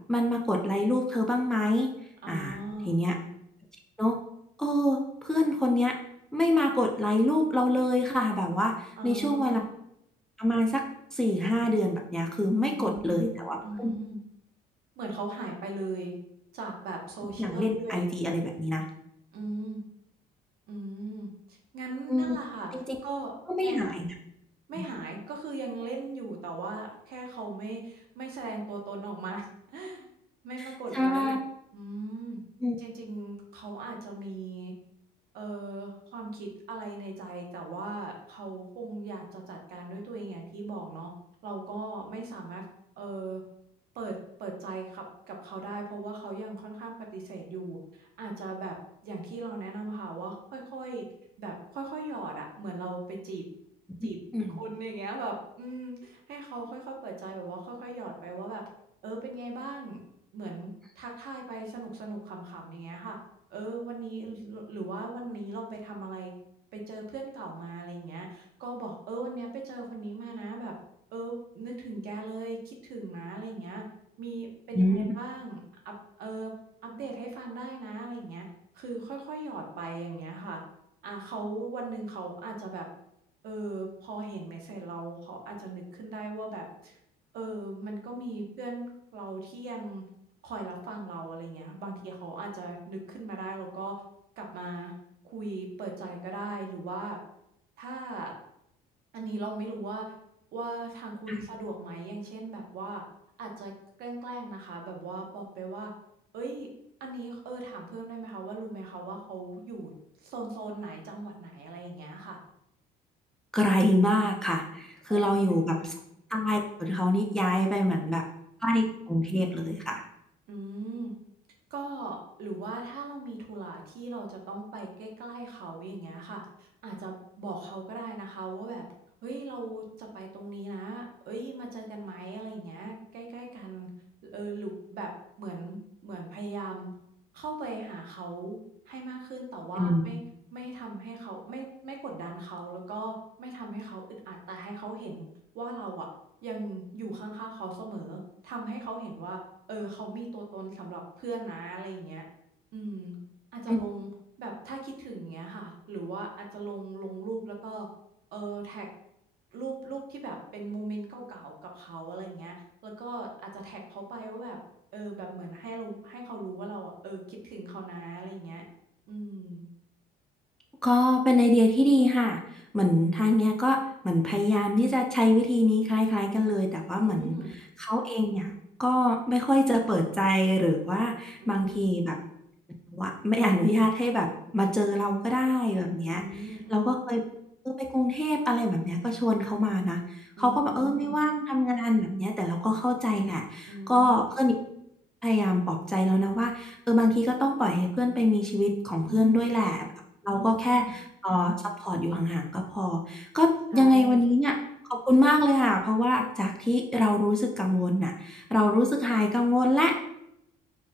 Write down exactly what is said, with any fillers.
มันมากดไลก์รูปเธอบ้างไหม? อ๋อา ทีอ เนี้ย เนาะ เออ เพื่อนคนเนี้ยไม่มากดไลก์รูปเราเลยค่ะ แบบว่าอ๋ในช่วงเวลา อ ประมาณสัก สี่ห้า เดือน แบบเนี้ย คือไม่อืกดเลย แต่ว่าเพื่อน ม เหมือนเขาหายไปเลยจากแบบ ยังเล่น social ไอจี อะไรแบบนี้นะ อืม อืม งั้นอืม นั่นแหละค่ะ จริง ก็ๆ ก็ไม่ยัง หายนะ ไม่หาย ก็คือยังเล่นอยู่ แต่ว่าแค่เขาไม่ ไม่แสดงตัวตนออกมา ไม่มากใดชไลก์ ่ อืม อืม จริง ๆ เขาอาจจะมี เอ่อ ความคิดอะไรในใจ แต่ว่าเขาคงอยากจะจัดการด้วยตัวเองอย่างที่บอกเนาะ เราก็ไม่สามารถ เอ่อ เปิด เปิดใจขับ กับเขาได้ เพราะว่าเขายังค่อนข้างปฏิเสธอยู่ อาจจะแบบอย่างที่เราแนะนำอะค่ะว่า ค่อย ๆ แบบค่อย ๆ หยอดอะ เหมือนเราไปจีบ จีบอืม คน อย่างเงี้ย แบบ อืม ให้เขาค่อย ๆ เปิดใจ แบบว่าค่อย ๆ หยอดไปว่าแบบ "เออ เป็นไงบ้าง?" เหมือนทักทายไปสนุก ๆ ขำ ๆ อย่างเงี้ยค่ะ "เออ วันนี้ ล ล หรือว่าวันนี้เราไปทำอะไร ไปเจอเพื่อนเก่ามา" อะไรอย่างเงี้ย ก็บอก "เออ วันเนี้ยไปเจอคนนี้มานะ แบบ เออ นึกถึงแกเลย คิดถึงนะ" อะไรอย่างเงี้ย "มี เป็นยังไงอืม บ้าง อัป เออ อัปเดตให้ฟังได้นะ" อะไรอย่างเงี้ย คือค่อย ๆ หยอดไป อย่างเงี้ยค่ะ อา เขา วันหนึ่งเขาอาจจะแบบ เออ พอเห็นเมสเซจเรา เขาอาจจะนึกขึ้นได้ว่าแบบ เออ มันก็มีเพื่อนเราที่ยังคอยรับฟังเรา อะไรอย่างเงี้ย บางทีเขาอาจจะนึกขึ้นมาได้ แล้วก็กลับมาคุยเปิดใจก็ได้ หรือว่าถ้า อันนี้เราไม่รู้ว่า ว่าทางคุคณ่ะ สะดวกไหม อย่างเช่น แบบว่าอาจจะแกล้ง ๆ นะคะ แบบว่าบอกไปว่า "เฮ้ย อันนี้ เออ ถามเพิ่มได้ไหมคะว่า รู้ไหมคะว่าเขาอยู่โซน ๆ ไหน จังหวัดไหน?" อะไรอย่างเงี้ยค่ะ ไกลมากค่ะ คือเราอยู่แบบ โซน ใต้ ส่วนเขานี่ย้ายไปเหมือนแบบใกล้กรุงเทพเลยค่ะ อืม ก็ หรือว่าถ้าเรามีธุระที่เราจะต้องไปใกล้ ๆ เขา อย่างเงี้ยค่ะ อาจจะบอกเขาก็ได้นะคะว่าแบบ "เฮ้ย เราจะไปตรงนี้นะ เฮ้ย มาเจอกันไหม?" อะไรอย่างเงี้ย ใกล้ ๆ กัน เออ หรือแบบเหมือน เหมือนพยายามเข้าไปหาเขาให้มากขึ้น แต่วอ่าไม่ ืม ไม่ทำให้เขา ไม่ ไม่กดดันเขา แล้วก็ไม่ทำให้เขาอึดอัด แต่ให้เขาเห็นว่าเราอะยังอยู่ข้าง ๆ เขาเสมอ ทำให้เขาเห็นว่า เออ เขามีตัวตนสำหรับเพื่อนนะ อะไรอย่างเงี้ย อืม อาจจะลง อืม แบบถ้าคิดถึง อย่างเงี้ยค่ะ หรือว่าอาจจะลง ลงรูปแล้วก็ เออ แท็กรูป รูปที่แบบเป็นโมเมนต์เก่า ๆ กับเขา อะไรอย่างเงี้ย แล้วก็อาจจะแท็กเขาไปว่าแบบ เออ แบบเหมือนให้เรา ให้เขารู้ว่าเราอะ เออ คิดถึงเขานะ อะไรอย่างเงี้ย อืม ก็เป็นไอเดียที่ดีค่ะ เหมือนทางเนี้ยก็เหมือนพยายามที่จะใช้วิธีนี้คล้าย ๆ กันเลย แต่ว่าเหมือนอืม เขาเองเนี่ยก็ไม่ค่อยจะเปิดใจ หรือว่าอืบางทีม แบบ ว ไม่อนุญาตให้แบบมาเจอเราก็ได้ แบบเนี้ย อืเราก็ม เคย เออ ไปกรุงเทพ อะไรแบบเนี้ย ก็ชวนเขามานะ อเขาก็แบบ "เออ ไม่ืม ว่าง ทำงาน" แบบเนี้ย แต่เราก็เข้าใจแหละ อืก็เพื่อนม อีก พยายามปลอบใจเรานะว่า "เออ บางทีก็ต้องปล่อยให้เพื่อนไปมีชีวิตของเพื่อนด้วยแหละ แบบเราก็แค่ อืม เอ่อ ซัปพอร์ตอยู่ห่าง ๆ ก็พอ" ก็ใชยังไงวัน่ นี้เนี่ยขอบคุณมากเลยค่ะ เพราะว่าจากที่เรารู้สึกกังวลน่ะ เรารู้สึกหายกังวลแล้ว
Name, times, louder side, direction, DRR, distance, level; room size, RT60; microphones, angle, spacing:
voice 1, 0.1-1.9 2.3-2.6 2.9-3.2 4.0-4.2 4.6-6.0 6.3-9.6 10.4-10.8 11.1-14.0 17.4-18.9 22.1-22.4 23.5-24.1 24.8-24.9 30.9-31.4 32.6-32.8 54.3-54.6 74.7-75.0 101.3-101.4 113.5-115.9 116.3-118.2 118.6-120.0 139.8-140.0 153.7-153.8 170.8-177.3 177.8-178.5 178.8-182.1 182.9-186.2 186.7-187.2 187.6-190.0 190.4-194.5 195.2-199.9 200.2-204.6 204.9-210.1, left 1 dB, 5° left, 1 dB, 0.4 m, -25 dB
voice 2, 2.2-3.0 9.0-9.6 12.7-13.2 13.6-14.2 15.0-16.1 16.5-18.1 19.3-19.8 20.7-22.7 23.0-23.3 23.6-23.8 24.7-30.1 30.4-31.4 31.7-32.4 32.8-34.7 35.3-41.1 41.4-42.6 43.0-43.4 43.9-48.7 49.0-51.0 51.4-53.4 54.0-54.2 54.5-58.6 59.0-60.0 60.3-63.2 63.5-66.3 66.7-70.7 71.1-73.8 74.2-75.6 75.8-76.5 76.8-78.5 78.7-80.6 81.0-82.9 83.4-87.0 87.3-90.0 90.4-94.0 94.4-94.9 95.2-97.2 97.8-98.3 99.1-100.1 100.5-103.0 103.4-103.7 104.0-105.9 106.3-106.7 107.0-109.9 110.2-112.4 115.1-115.9 120.5-121.1 121.7-128.8 129.2-133.9 134.2-135.1 135.4-136.9 137.3-138.6 138.9-140.2 140.5-143.1 143.4-145.3 145.5-146.1 146.4-149.4 149.7-152.2 152.7-153.2 153.5-154.1 154.4-157.9 158.3-158.9 159.5-162.5 162.8-164.6 164.9-168.6 169.1-169.6 177.0-177.5 181.4-181.9 186.1-186.9 190.4-191.2 193.7-194.2 199.0-199.4 200.3-200.9 203.7-204.2, right 3 dB, 65° right, 1 dB, 0.9 m, -38 dB
4.5 x 3.1 x 2.3 m, 0.76 s
cardioid pair, 130°, 17 cm